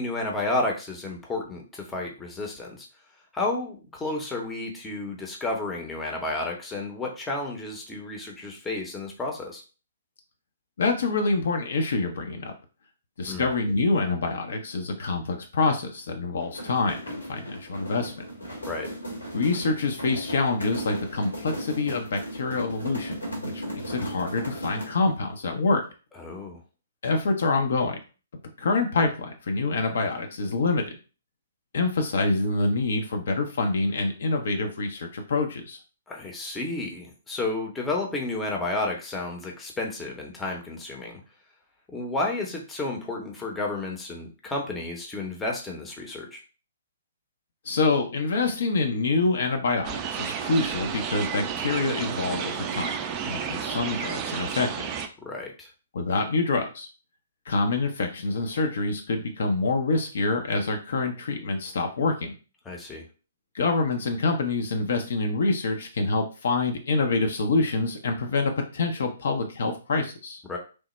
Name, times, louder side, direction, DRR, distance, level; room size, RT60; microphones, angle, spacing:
voice 1, 0.0-2.9 3.3-9.6 13.3-13.5 18.6-18.9 26.2-26.6 36.1-41.2 41.9-46.4 55.2-55.7 62.7-63.0 70.5-70.6, left 2 dB, 10° left, 0 dB, 0.7 m, -31 dB
voice 2, 10.8-12.5 13.2-18.2 19.3-23.1 23.4-25.8 27.0-28.0 28.6-31.0 31.7-35.8 47.6-52.9 53.3-54.7 55.9-56.9 57.5-62.3 63.5-70.4, left 3 dB, 55° left, 4 dB, 0.5 m, -26 dB
sound 1, 16.4-25.1, equal, 80° left, 1.2 m, -36 dB
sound 2, 49.8-55.1, right 7 dB, 25° right, 0.3 m, -31 dB
3.1 x 2.0 x 3.1 m, 0.34 s
figure-of-eight pair, 125°, 0 cm